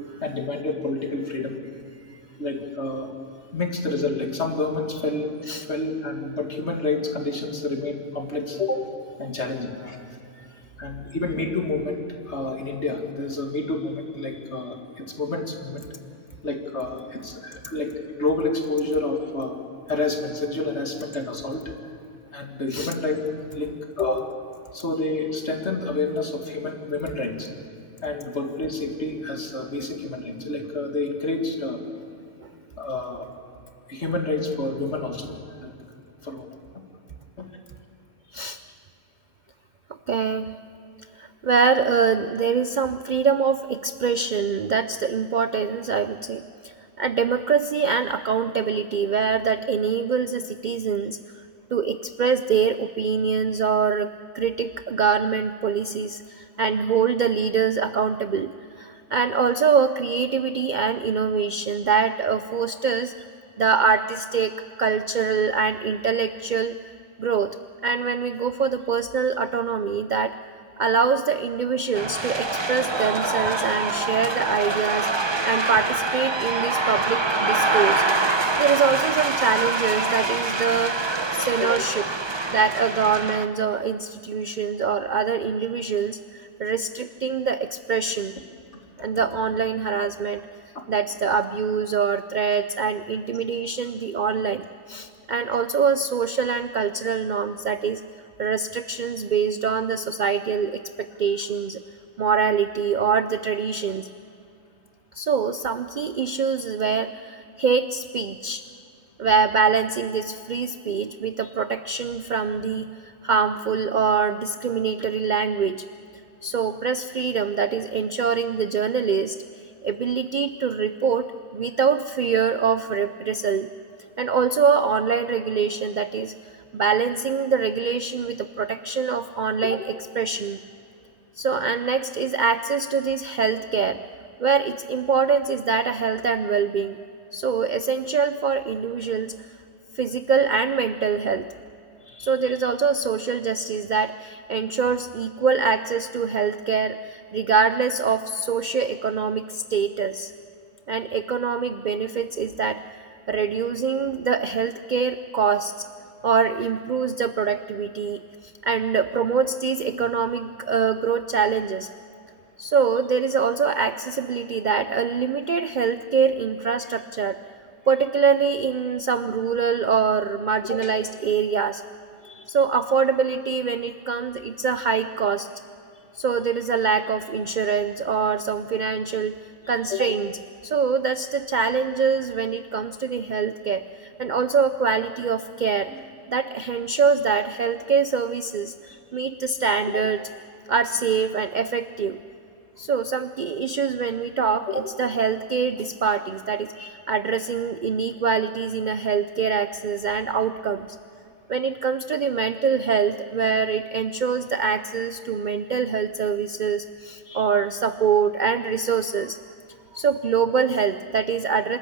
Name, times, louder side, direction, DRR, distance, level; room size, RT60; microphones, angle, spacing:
voice 1, 0.2-1.6 2.4-3.1 3.5-5.3 5.6-8.9 9.2-10.0 10.8-15.8 16.4-19.6 19.9-22.0 22.3-23.2 23.5-24.3 24.7-27.5 28.0-31.8 32.8-33.3 33.9-35.3 35.6-35.7 36.2-36.6 37.4-37.5 81.6-81.8 142.0-142.5 159.9-160.0 170.7-170.8 172.2-172.5 179.9-180.1 188.9-189.3 194.7-194.8 196.8-196.9 207.3-207.4, left 3 dB, 55° left, 3 dB, 2.4 m, -29 dB
voice 2, 40.1-40.5 41.2-51.2 51.7-54.1 54.3-63.1 63.6-64.5 64.8-66.8 67.2-70.4 70.8-78.1 78.6-81.0 81.3-82.1 82.5-88.4 89.0-90.4 90.9-98.0 98.4-101.8 102.2-104.1 105.1-108.6 109.2-115.8 116.4-123.7 124.2-126.3 126.7-129.8 130.2-130.6 131.4-134.0 134.4-137.0 137.3-139.3 139.9-141.5 142.2-150.3 150.9-152.8 153.3-155.9 156.2-161.9 162.6-167.4 167.9-171.8 172.5-175.5 176.1-179.4 179.6-180.3 180.6-185.9 186.3-188.7 189.1-190.2 190.7-192.2 192.8-201.0 201.5-209.4 209.9-211.8, right 6 dB, 55° right, 11 dB, 0.5 m, -24 dB
sound 1, 72.0-83.5, right 3 dB, 25° right, 0.8 m, -25 dB
26.5 x 13.5 x 8.6 m, 2.7 s
omnidirectional pair, 1.4 m